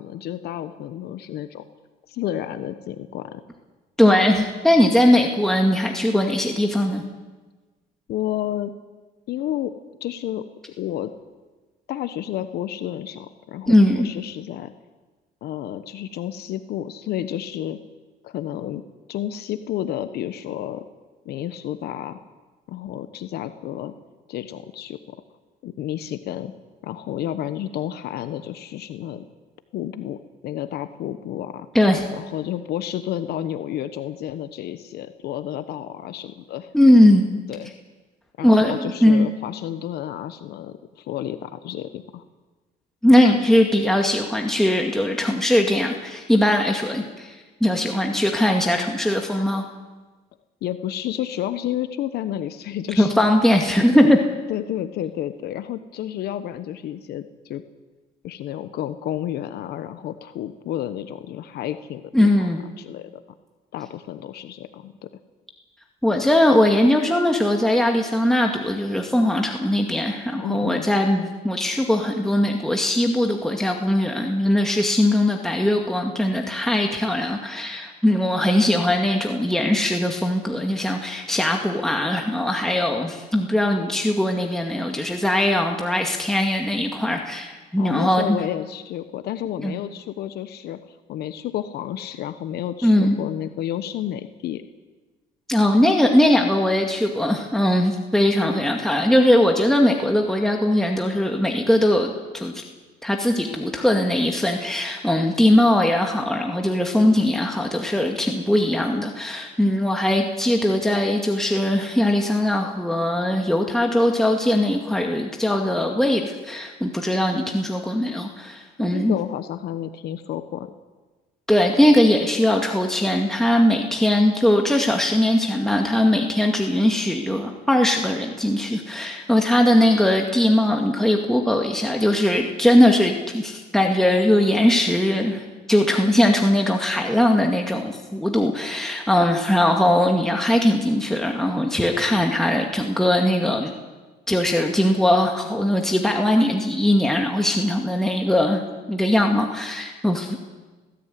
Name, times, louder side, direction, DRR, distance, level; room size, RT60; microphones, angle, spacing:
voice 1, 0.0-1.6 2.1-3.4 8.1-8.7 9.3-9.7 10.0-10.5 10.8-11.1 11.9-14.7 15.4-17.8 18.2-18.8 19.1-20.8 21.2-22.2 22.7-23.9 24.3-25.2 25.6-26.5 26.8-29.2 29.7-31.7 32.1-36.7 37.5-37.7 38.4-42.2 50.6-53.1 54.5-57.6 58.2-62.5 62.8-63.2 63.7-65.1 70.4-70.9 87.8-94.6 118.8-120.7, left 11 dB, 70° left, 11 dB, 1.1 m, -31 dB
voice 2, 4.0-7.0 13.7-14.1 31.7-32.0 36.7-37.3 38.4-39.3 43.0-47.4 47.6-49.6 53.0-54.2 62.1-62.7 66.0-88.4 89.6-89.8 92.8-93.2 95.5-102.6 103.0-119.1 121.5-143.7 144.3-148.6 148.9-150.4, left 1 dB, 5° left, 2 dB, 2.2 m, -20 dB
20.0 x 15.5 x 9.4 m, 1.3 s
cardioid pair, 110°, 17 cm